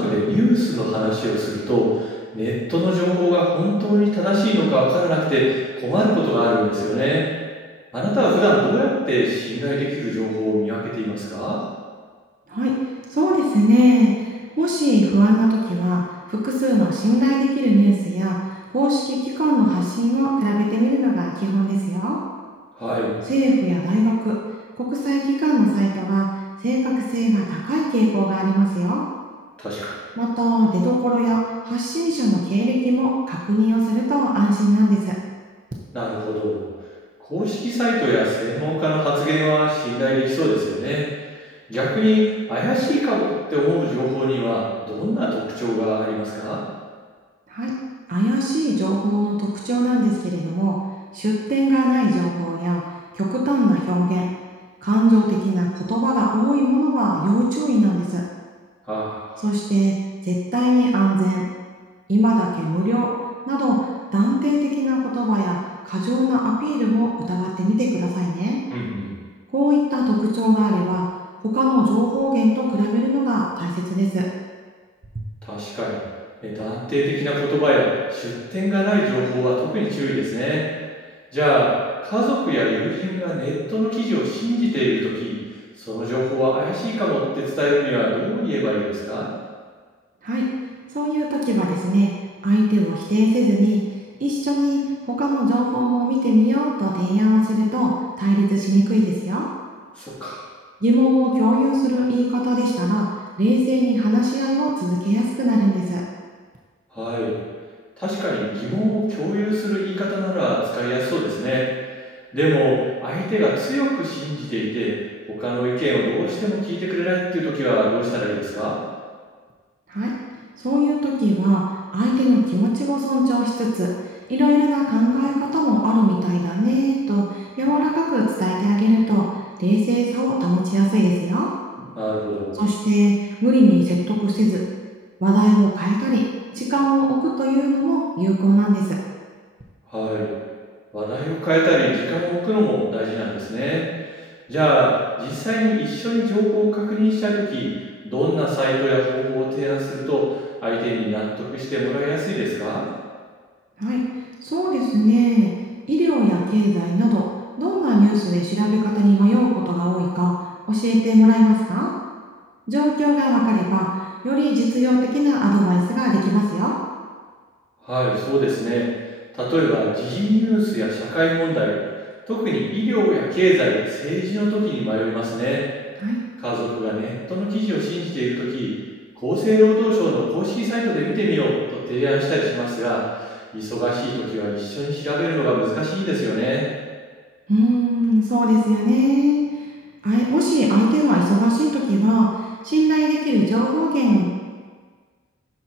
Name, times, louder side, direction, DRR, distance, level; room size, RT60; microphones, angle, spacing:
voice 1, 0.0-7.3 7.9-11.6 22.8-23.2 29.6-30.0 35.9-36.7 37.2-41.1 41.7-46.6 58.9-59.4 68.7-69.1 75.4-76.0 76.4-80.7 81.3-85.4 85.8-89.3 100.0-100.5 106.9-107.4 108.0-111.7 112.3-115.0 115.3-118.8 131.8-132.6 139.9-140.3 140.9-143.9 144.5-147.7 148.0-152.9 167.8-168.9 169.3-171.8 172.3-175.7 176.4-178.8 179.2-186.7, equal, 5° left, -9 dB, 2.1 m, -22 dB
voice 2, 13.1-16.0 16.3-18.4 18.7-22.2 23.3-24.4 24.8-26.3 26.6-29.0 30.2-35.2 47.5-47.8 48.1-50.8 51.1-52.8 53.2-54.3 54.8-58.2 59.4-60.0 60.2-61.4 62.1-63.1 63.5-63.9 64.1-65.6 65.8-68.6 69.5-71.0 71.4-74.3 75.2-75.3 90.2-90.5 90.9-92.1 92.4-93.8 94.2-99.5 100.8-103.1 103.4-106.0 119.9-120.2 120.6-121.7 121.9-123.9 124.3-129.3 129.6-131.5 132.6-134.6 135.2-136.2 136.5-139.0 153.8-154.1 154.4-155.5 155.9-157.3 157.6-160.4 160.7-161.9 162.7-163.9 164.2-166.8 176.0-176.2 187.5-189.4 190.0-194.2, equal, 40° right, -2 dB, 0.7 m, -19 dB
10.5 x 5.7 x 2.7 m, 1.5 s
head